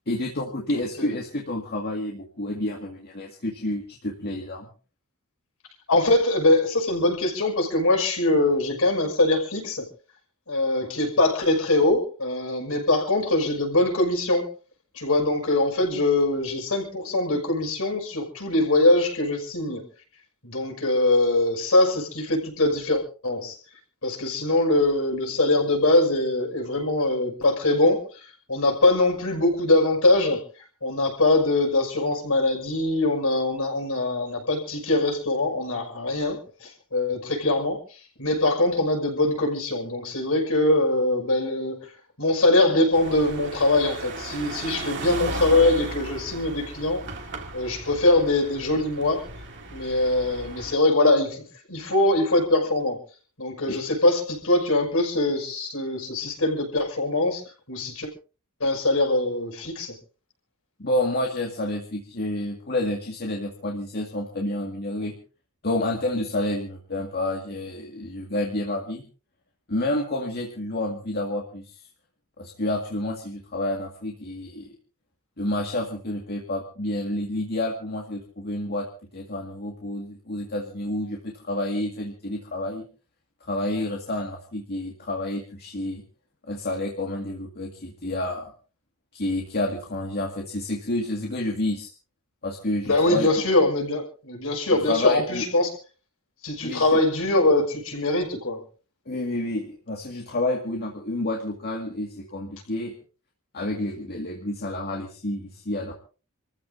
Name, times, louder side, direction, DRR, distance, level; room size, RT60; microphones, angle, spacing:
voice 1, 0.1-4.7 53.7-53.8 60.8-65.1 65.6-69.0 69.7-71.8 72.4-74.7 75.4-78.9 79.1-82.8 83.4-86.0 86.5-88.5 89.1-91.9 92.4-93.3 94.8-95.5 96.6-97.0 99.1-103.0 103.5-105.9, left 1 dB, 45° left, 1 dB, 2.1 m, -29 dB
voice 2, 0.7-1.1 5.9-9.9 10.5-14.5 14.9-19.8 20.4-23.6 24.0-28.0 28.5-30.4 30.8-41.8 42.2-47.0 47.5-49.2 49.7-53.0 53.4-58.1 58.6-59.9 92.8-95.7 96.4-98.6, left 2 dB, 65° left, 2 dB, 6.1 m, -22 dB
sound 1, 42.9-50.8, right 2 dB, 55° right, 2.6 m, -36 dB
28.5 x 14.5 x 2.7 m, 0.36 s
head